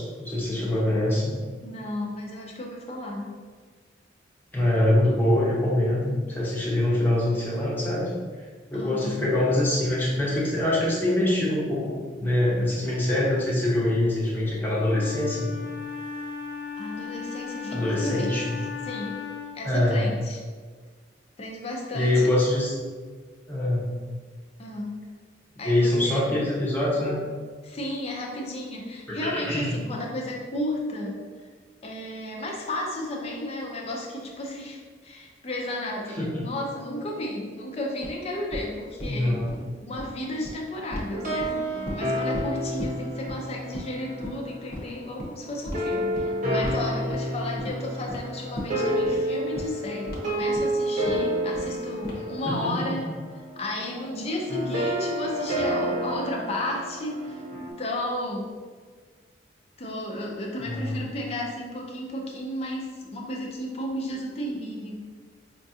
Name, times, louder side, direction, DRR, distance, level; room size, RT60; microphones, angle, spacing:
voice 1, 0.0-1.3 4.5-8.1 8.7-15.5 17.7-18.6 19.6-20.0 21.9-22.7 23.5-23.9 25.6-27.2 29.1-29.8 36.2-36.4 39.0-39.5 52.5-52.9 60.6-60.9, left 1 dB, 10° left, -7 dB, 0.8 m, -24 dB
voice 2, 1.6-3.4 8.7-9.2 16.8-19.2 19.5-20.4 21.4-22.3 24.6-25.0 25.6-26.5 27.6-31.2 31.8-39.4 39.8-53.1 53.3-58.5 59.8-65.0, left 1 dB, 35° left, -1 dB, 0.5 m, -33 dB
Wind instrument woodwind instrument, 14.8-19.7, left 6 dB, 80° left, 0.5 m, -36 dB
sound 1, 38.0-38.1 38.5-38.6 39.0-39.2 39.5-39.6 39.9-40.1 40.4-40.6 40.9-41.1 41.4-42.0 42.3-42.5 42.8-42.9 43.3-43.4 43.7-43.9 44.2-44.3 44.7-44.8 45.2-45.3 45.7-45.8 46.1-46.3 46.6-46.8 47.1-47.3 47.6-47.7 48.1-48.2 48.6-48.7 49.0-49.2 49.6-49.7 50.1-50.2 50.5-50.7 51.1-51.2 51.5-51.8 52.0-52.4, equal, 55° left, 0.9 m, -34 dB
sound 2, 41.1-44.4 45.7-57.7, equal, 40° right, 0.8 m, -30 dB
5.2 x 2.4 x 2.7 m, 1.5 s
head